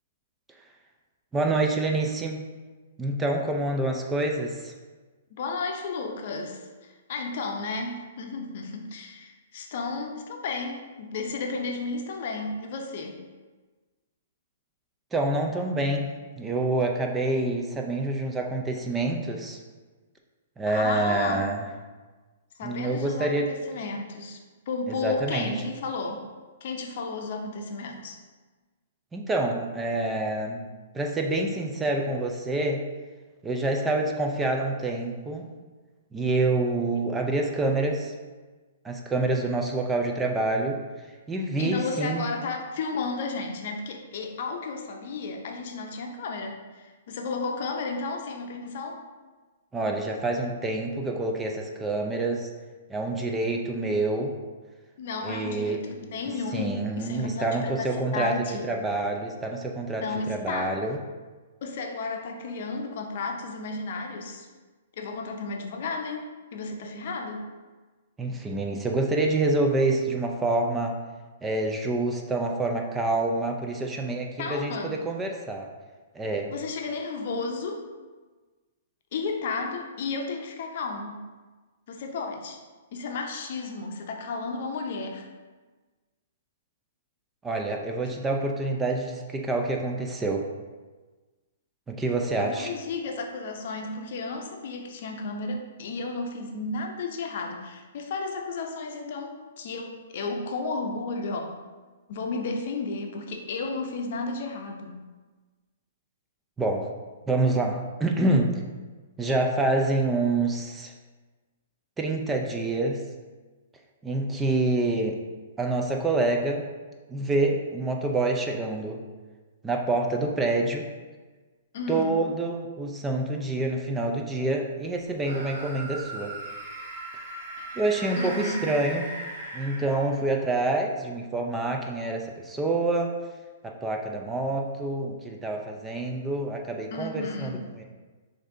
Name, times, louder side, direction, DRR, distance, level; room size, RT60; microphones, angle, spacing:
voice 1, 1.3-2.4 3.0-4.7 15.1-16.1 16.4-19.6 20.6-21.6 22.6-23.5 24.9-25.5 29.1-30.7 30.9-32.8 33.4-35.5 36.1-38.1 38.8-40.8 41.3-42.2 49.7-52.5 52.9-54.3 55.2-55.8 56.5-61.0 68.2-71.0 71.4-75.7 76.1-76.5 87.4-90.5 91.9-92.7 106.6-106.9 107.3-108.6 109.2-110.9 112.0-113.0 114.0-115.2 115.6-116.6 117.1-119.0 119.6-120.9 121.9-126.3 127.7-129.1 129.5-133.1 133.6-137.8, right 2 dB, 15° right, 2 dB, 0.4 m, -27 dB
voice 2, 5.3-13.2 20.7-21.5 22.6-24.4 24.7-26.2 26.6-28.2 41.6-49.0 55.0-58.7 60.0-60.7 61.6-64.5 65.0-66.2 66.5-67.5 74.4-75.0 76.5-77.9 79.1-81.2 81.9-82.6 82.9-85.3 92.4-101.5 102.1-104.9 121.7-122.2 127.6-127.7 128.2-128.6 136.9-137.6, left 3 dB, 60° left, 3 dB, 0.6 m, -33 dB
sound 1, 125.2-130.4, right 2 dB, 50° right, 1.2 m, -38 dB
6.3 x 2.7 x 2.6 m, 1.3 s
hypercardioid pair, 130°, 0 cm